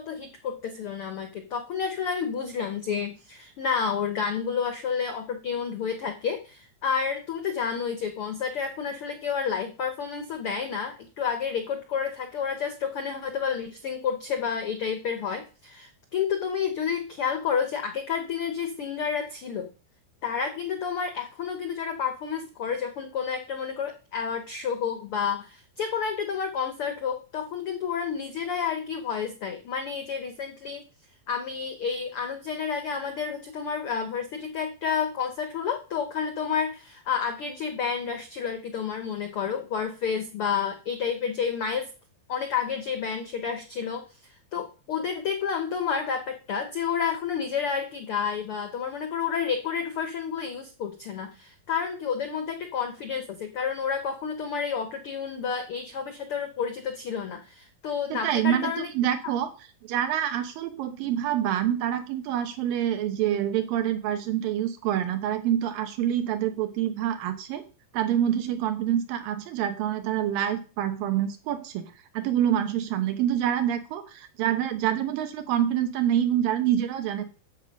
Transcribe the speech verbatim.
তো হিট করতেছিল না আমাকে, তখনই আসলে আমি বুঝলাম যে না, ওর গানগুলো আসলে অটো টিউনড হয়ে থাকে। আর তুমি তো জানোই যে কনসার্টে এখন আসলে কেউ আর লাইভ পারফরমেন্সও দেয় না, একটু আগে রেকর্ড করে থাকে ওরা, জাস্ট ওখানে হয়তো বা লিপসিং করছে বা এই টাইপের হয়। কিন্তু তুমি যদি খেয়াল করো যে আগেকার দিনের যে সিঙ্গাররা ছিল তারা কিন্তু তোমার এখনো কিন্তু যারা পারফরমেন্স করে, যখন কোনো একটা মনে করো অ্যাওয়ার্ড শো হোক বা যে কোনো একটা তোমার কনসার্ট হোক, তখন কিন্তু ওরা নিজেরাই আর কি ভয়েস দেয়। মানে এই যে রিসেন্টলি আমি এই আনুজ জেনের আগে আমাদের হচ্ছে তোমার ভার্সিটিতে একটা কনসার্ট হলো, তো ওখানে তোমার আগের যে ব্যান্ড আসছিল আর কি, তোমার মনে করো ওয়ারফেস বা এই টাইপের যে মাইলস, অনেক আগের যে ব্যান্ড সেটা আসছিল। তো ওদের দেখলাম তোমার ব্যাপারটা যে ওরা এখনো নিজেরা আর কি গায়, বা তোমার মনে করো ওরা রেকর্ডেড ভার্সনগুলো ইউজ করছে না। কারণ কি, ওদের মধ্যে একটা কনফিডেন্স আছে, কারণ ওরা কখনো তোমার এই অটো টিউন বা এই সবের সাথে ওরা পরিচিত ছিল না। তো মানে তুমি দেখো যারা আসল প্রতিভাবান তারা কিন্তু আসলে যে রেকর্ডেড ভার্সনটা ইউজ করে না, তারা কিন্তু আসলেই তাদের প্রতিভা আছে, তাদের মধ্যে সেই কনফিডেন্সটা আছে, যার কারণে তারা লাইভ পারফরমেন্স করছে এতগুলো মানুষের সামনে। কিন্তু যারা দেখো যারা যাদের মধ্যে আসলে কনফিডেন্সটা নেই এবং যারা নিজেরাও জানে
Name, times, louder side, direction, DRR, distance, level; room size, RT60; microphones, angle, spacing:
voice 1, 0.0-19.7 20.2-30.8 31.3-41.9 42.3-44.0 44.5-58.9, left 6 dB, 85° left, 7 dB, 1.2 m, -30 dB
voice 2, 58.1-59.5 59.8-67.6 67.9-77.2, right 10 dB, 75° right, 8 dB, 2.8 m, -26 dB
10.5 x 7.4 x 5.3 m, 0.34 s
omnidirectional pair, 4.3 m